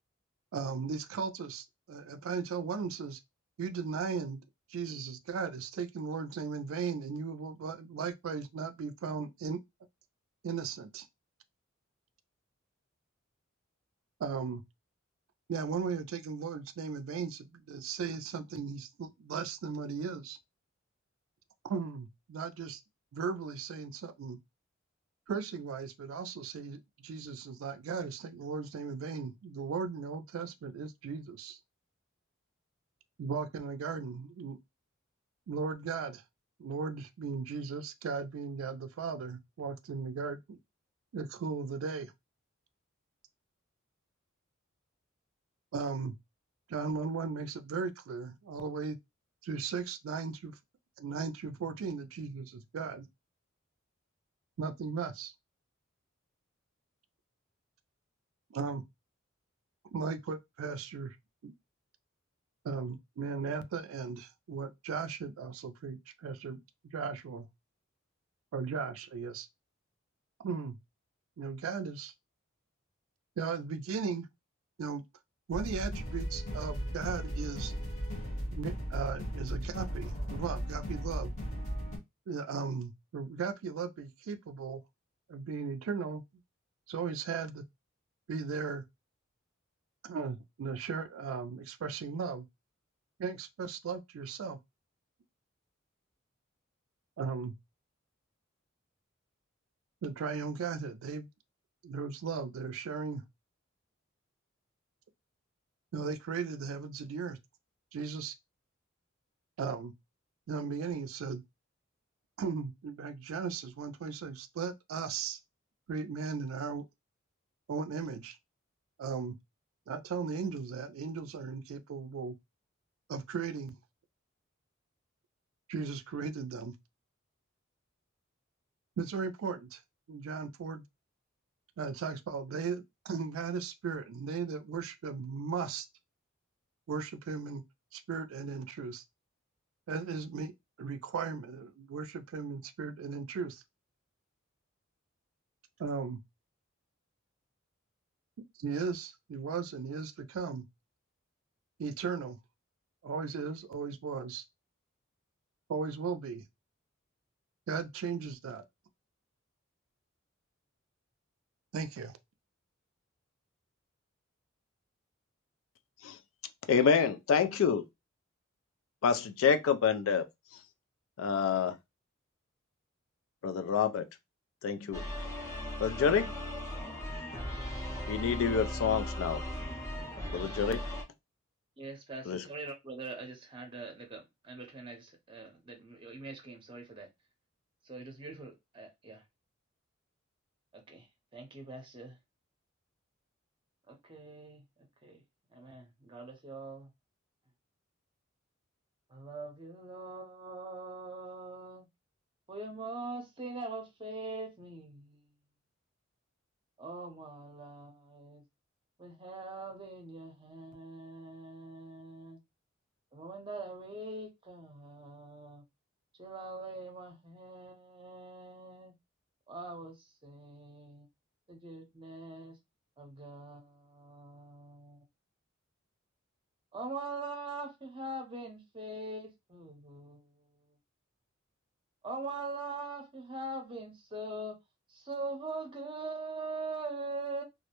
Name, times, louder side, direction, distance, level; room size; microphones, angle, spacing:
voice 1, 0.5-3.2 3.6-4.4 4.7-9.6 10.4-11.0 14.2-14.6 15.5-20.4 21.6-22.8 23.1-24.4 25.3-31.6 33.2-34.6 35.5-36.2 36.6-40.6 41.1-42.1 45.7-46.1 46.7-49.0 49.4-50.6 51.0-53.1 54.6-55.3 58.5-58.8 59.9-61.2 61.4-61.5 62.6-66.6 66.9-67.5 68.5-69.5 70.4-70.8 71.4-72.1 73.4-74.3 74.8-75.0 75.5-77.7 78.5-81.3 82.3-84.8 85.3-86.2 86.9-87.6 88.3-88.8 90.0-92.5 93.2-94.6 97.2-97.5 100.0-101.3 101.8-103.2 105.9-107.4 107.9-108.3 109.6-109.9 110.5-111.4 112.4-115.4 115.9-116.8 117.7-118.4 119.0-119.4 119.9-122.3 123.1-123.7 125.7-126.7 129.0-129.8 130.1-130.8 131.8-135.9 136.9-137.6 137.9-139.0 139.9-140.5 140.8-143.6 145.8-146.2 148.6-150.7 151.8-152.4 153.0-154.4 155.7-156.4 157.7-158.6 161.7-162.1, right 5 dB, 85° right, 0.4 m, -37 dB
sound 1, 75.5-82.0, equal, 35° left, 0.8 m, -36 dB
voice 2, 166.7-167.8 169.0-170.3 171.2-171.7 173.4-174.0 174.6-175.0 175.8-176.3 178.1-179.4 180.3-180.8 182.3-182.4, left 6 dB, 80° left, 0.3 m, -27 dB
sound 2, 174.9-181.0, equal, 15° left, 0.5 m, -38 dB
voice 3, 181.8-187.1 187.8-189.2 190.7-191.1 191.3-192.2 193.9-194.6 195.0-195.2 195.5-196.9 199.1-201.9 202.5-205.2 206.8-208.4 209.0-212.4 213.1-215.6 216.2-218.9 219.5-221.1 221.5-222.6 223.0-225.0 226.7-230.3 232.0-234.6 234.9-237.4, right 3 dB, 25° right, 0.6 m, -42 dB
2.3 x 2.0 x 2.8 m
head